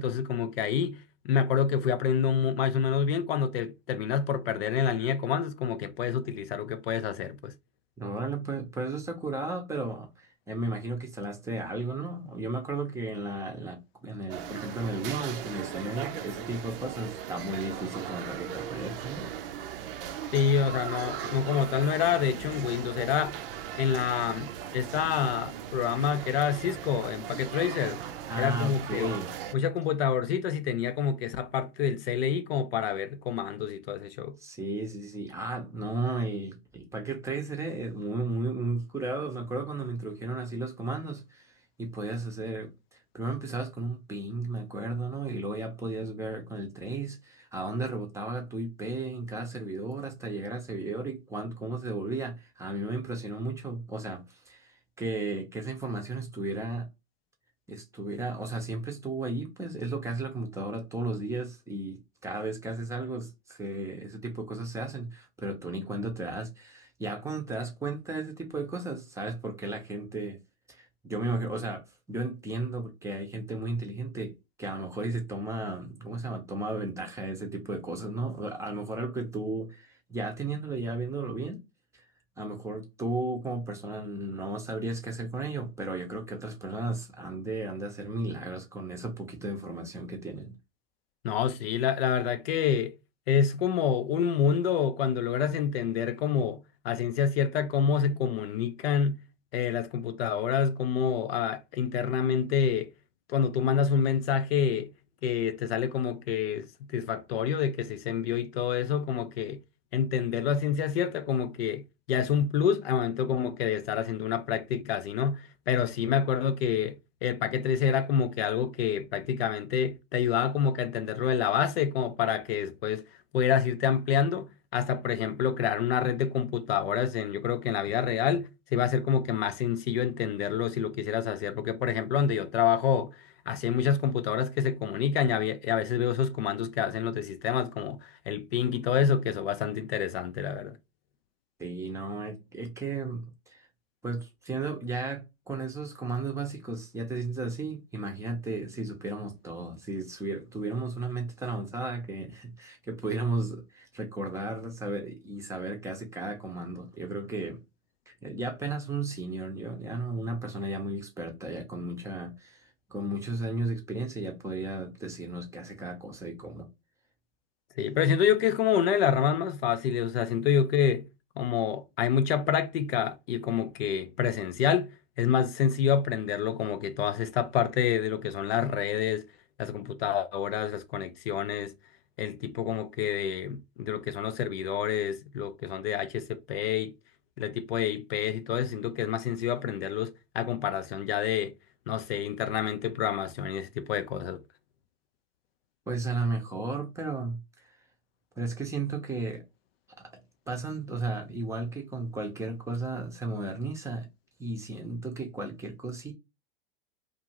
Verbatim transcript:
Entonces como que ahí me acuerdo que fui aprendiendo mu- más o menos bien cuando te terminas por perder en la línea de comandos, como que puedes utilizar o que puedes hacer, pues. No, vale, pues, pues eso está curado, pero eh, me imagino que instalaste algo, ¿no? Yo me acuerdo que en la, la- en el, por ejemplo, en el uno, en el Sonic, ese tipo de cosas está muy difícil como que te aparezca, ¿no? Sí, o sea, no, no como tal no era de hecho en Windows, era en la, esta programa que era Cisco, en Packet Tracer, era Ah, como ok. que muchas computadorcitas y tenía como que esa parte del C L I como para ver comandos y todo ese show. Sí, sí, sí. Ah, no, el, el Packet Tracer es muy, muy, muy curado. Me acuerdo cuando me introdujeron así los comandos y podías hacer, primero empezabas con un ping, me acuerdo, ¿no? Y luego ya podías ver con el trace a dónde rebotaba tu I P en cada servidor hasta llegar a ese servidor y cuánto, cómo se devolvía. A mí me impresionó mucho, o sea, que, que esa información estuviera estuviera, o sea, siempre estuvo ahí, pues es lo que hace la computadora todos los días y cada vez que haces algo, se, ese tipo de cosas se hacen, pero tú ni cuenta te das. Ya cuando te das cuenta de ese tipo de cosas, sabes por qué la gente, yo me imagino, o sea, yo entiendo porque hay gente muy inteligente que a lo mejor y se toma, ¿cómo se llama? Toma ventaja de ese tipo de cosas, ¿no? A lo mejor algo que tú, ya teniéndolo, ya viéndolo bien. A lo mejor tú como persona no sabrías qué hacer con ello, pero yo creo que otras personas han de, han de hacer milagros con ese poquito de información que tienen. No, sí, la, la verdad que es como un mundo cuando logras entender como a ciencia cierta cómo se comunican eh, las computadoras, cómo ah, internamente cuando tú mandas un mensaje que te sale como que satisfactorio de que sí se envió y todo eso, como que entenderlo a ciencia cierta, como que ya es un plus al momento como que de estar haciendo una práctica así, ¿no? Pero sí me acuerdo que el paquete trece era como que algo que prácticamente te ayudaba como que a entenderlo de la base, como para que después pudieras irte ampliando hasta, por ejemplo, crear una red de computadoras en, yo creo que en la vida real se iba a hacer como que más sencillo entenderlo si lo quisieras hacer, porque por ejemplo, donde yo trabajo, así hay muchas computadoras que se comunican y a, ve- y a veces veo esos comandos que hacen los de sistemas como el ping y todo eso, que son bastante interesante, la verdad. Sí, no, es, es que, pues, siendo ya con esos comandos básicos, ya te sientes así. Imagínate si supiéramos todo, si subier- tuviéramos una mente tan avanzada que, que pudiéramos recordar, saber y saber qué hace cada comando. Yo creo que ya apenas un senior, yo, ya no, una persona ya muy experta, ya con mucha, con muchos años de experiencia, ya podría decirnos qué hace cada cosa y cómo. Sí, pero siento yo que es como una de las ramas más fáciles, o sea, siento yo que como hay mucha práctica y como que presencial, es más sencillo aprenderlo como que toda esta parte de, de lo que son las redes, las computadoras, las conexiones, el tipo como que de, de lo que son los servidores, lo que son de H C P, y el tipo de I Ps y todo eso, siento que es más sencillo aprenderlos a comparación ya de, no sé, internamente programación y ese tipo de cosas. Pues a lo mejor, pero, pero es que siento que ah, pasan, o sea, igual que con cualquier cosa se moderniza y siento que cualquier cosita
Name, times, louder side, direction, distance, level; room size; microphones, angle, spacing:
voice 1, 0.0-7.5 20.3-23.4 23.7-28.0 28.4-29.1 29.5-34.3 91.2-92.9 93.3-96.6 96.8-99.2 99.5-102.9 103.3-104.9 105.2-106.7 106.9-109.6 109.9-123.0 123.3-124.5 124.7-133.1 133.5-140.8 167.8-171.1 171.4-174.9 175.2-179.3 179.6-181.7 182.2-186.9 187.4-191.5 191.9-194.4, left 8 dB, 70° left, 0.5 m, -27 dB
voice 2, 8.0-19.3 28.3-29.3 34.4-42.7 43.1-56.9 57.7-70.4 70.7-74.3 74.6-81.6 81.9-82.0 82.4-90.6 141.6-143.7 144.0-157.6 158.1-166.7 195.9-197.8 198.4-199.4 200.0-200.1 200.5-204.1 204.4-206.1, right 2 dB, 10° right, 0.6 m, -34 dB
sound 1, 14.3-29.5, right 10 dB, 60° right, 0.5 m, -38 dB
2.5 x 2.5 x 2.8 m
hypercardioid pair, 110°, 31 cm